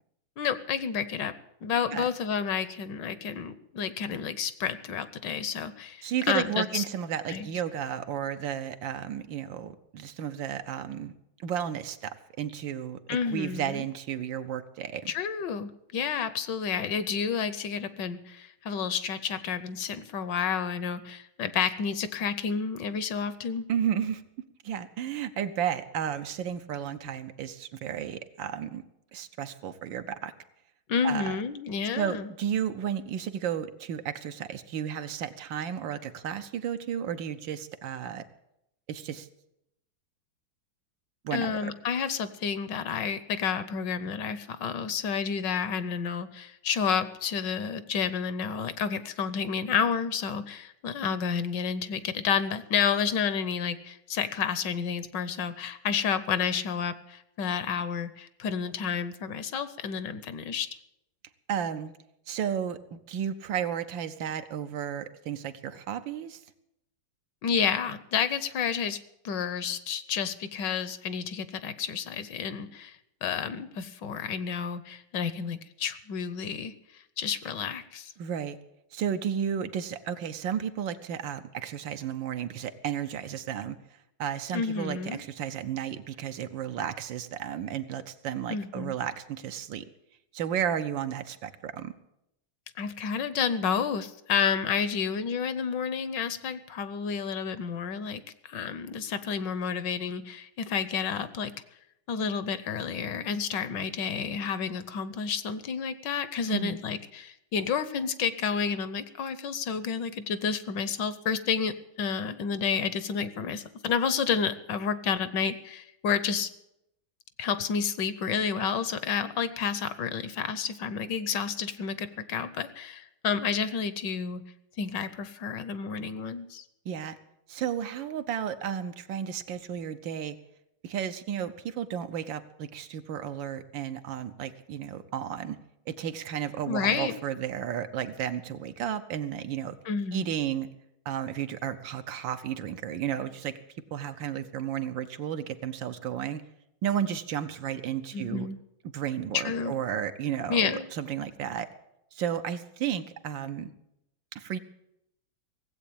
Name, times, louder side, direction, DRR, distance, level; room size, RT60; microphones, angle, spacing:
voice 1, 0.4-1.3 1.6-6.8 7.3-7.5 13.1-13.8 15.1-23.6 30.9-32.3 41.3-60.7 67.4-69.0 69.2-76.7 77.2-78.1 84.5-85.2 88.5-89.0 92.8-101.5 102.1-116.5 117.4-124.4 124.8-126.6 136.7-137.2 139.9-140.3 148.1-148.6 149.3-149.7 150.5-150.8, left 6 dB, 70° left, 13 dB, 1.4 m, -30 dB
voice 2, 6.0-11.1 11.4-15.1 23.7-24.2 24.6-28.8 29.1-30.3 31.0-31.4 32.0-38.2 38.9-39.3 41.2-41.7 61.5-61.9 62.3-66.4 78.2-78.6 78.9-83.8 84.2-89.8 90.3-91.9 106.5-106.8 126.8-127.2 127.5-130.4 130.8-135.6 135.9-139.8 140.1-140.7 141.0-143.6 143.9-146.4 146.8-148.5 148.9-151.7 152.1-153.7 154.3-154.6, right 9 dB, 75° right, 10 dB, 1.5 m, -33 dB
17.0 x 8.1 x 8.6 m, 0.83 s
omnidirectional pair, 2.2 m